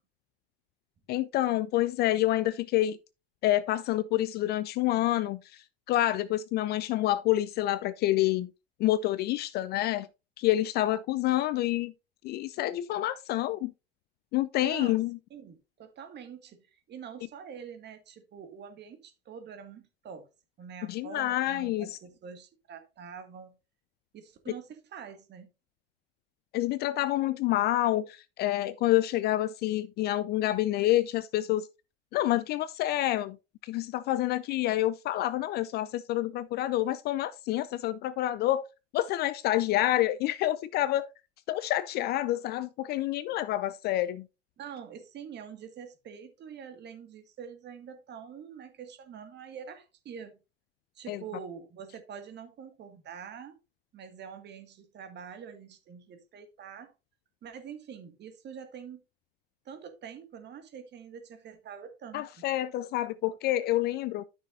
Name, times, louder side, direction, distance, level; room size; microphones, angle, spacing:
voice 1, 1.1-3.0 3.4-8.5 8.8-10.1 10.4-11.9 12.2-13.7 14.3-15.2 20.9-22.0 26.5-31.7 32.1-33.4 33.6-38.6 38.9-41.1 41.5-44.3 51.1-51.2 62.1-64.2, left 14 dB, 35° left, 0.4 m, -28 dB
voice 2, 14.6-15.0 15.3-20.3 20.6-23.6 24.1-25.5 44.6-50.4 51.0-53.6 53.9-56.9 57.4-59.0 59.7-62.3, right 7 dB, 35° right, 2.1 m, -45 dB
13.0 x 6.2 x 2.7 m
figure-of-eight pair, 80°, 31 cm